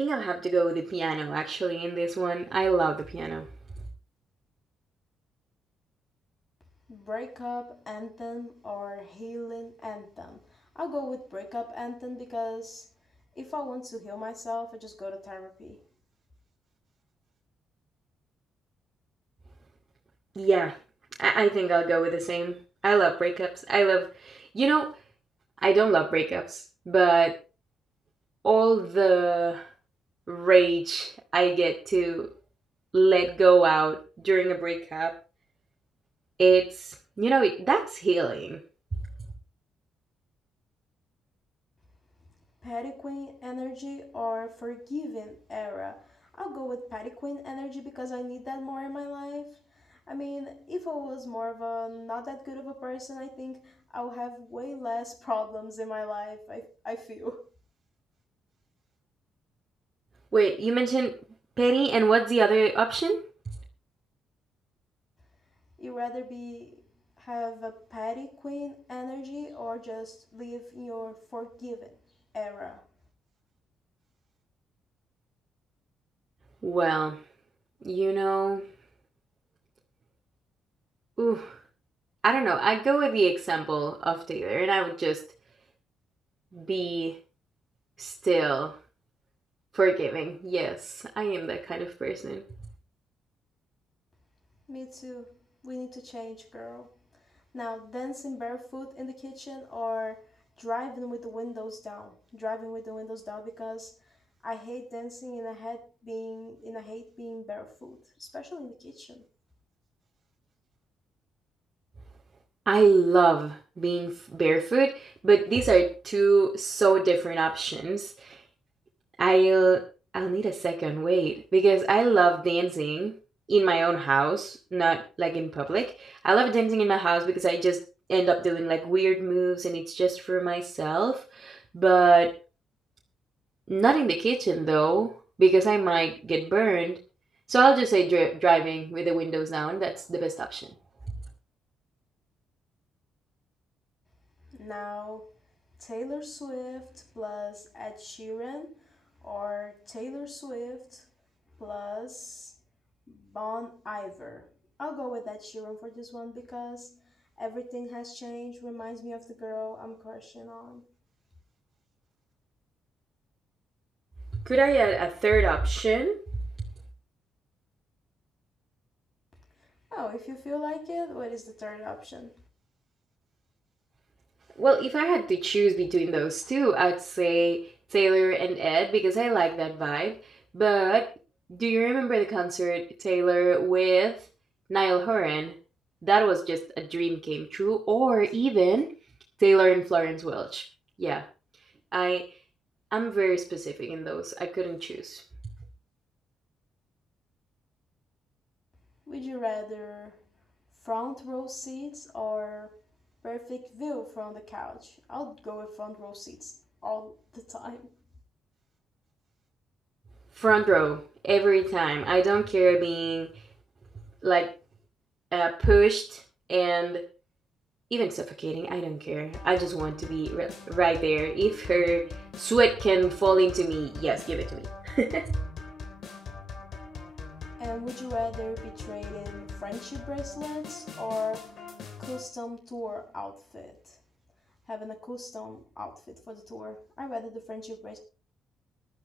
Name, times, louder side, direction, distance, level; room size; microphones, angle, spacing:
voice 1, 0.0-3.5 20.4-20.7 21.2-24.9 25.6-27.3 28.4-29.7 30.3-32.3 32.9-35.1 36.4-38.6 60.3-61.1 61.6-63.2 63.5-63.6 76.6-77.2 77.8-78.6 81.2-81.6 82.2-85.2 86.5-87.1 88.0-88.7 89.7-92.4 112.7-118.4 119.2-119.8 120.1-123.2 123.5-127.8 128.1-132.3 133.7-137.0 137.5-140.7 164.5-166.2 174.6-181.1 181.5-184.2 184.7-185.5 186.0-188.9 189.4-190.6 191.0-191.2 191.9-192.2 192.9-195.2 210.4-213.3 214.2-214.5 215.3-216.2 216.5-217.0 217.9-222.0 222.4-225.2, right 4 dB, 35° right, 2.3 m, -24 dB
voice 2, 6.9-12.9 13.3-15.8 42.6-57.5 65.8-66.8 67.2-72.0 72.3-72.8 94.7-96.9 97.5-100.3 100.6-103.9 104.4-109.2 144.5-145.3 145.8-148.8 149.2-151.0 151.6-152.5 153.1-154.5 154.8-157.0 157.4-160.8 169.9-172.4 199.1-200.3 200.8-202.7 203.2-206.5 206.8-208.0 227.6-231.5 232.0-234.0 234.7-238.0, left 2 dB, 30° left, 7.8 m, -37 dB
sound 1, 219.3-232.3, left 4 dB, 60° left, 3.6 m, -42 dB
19.5 x 12.5 x 3.2 m
cardioid pair, 90°, 0 cm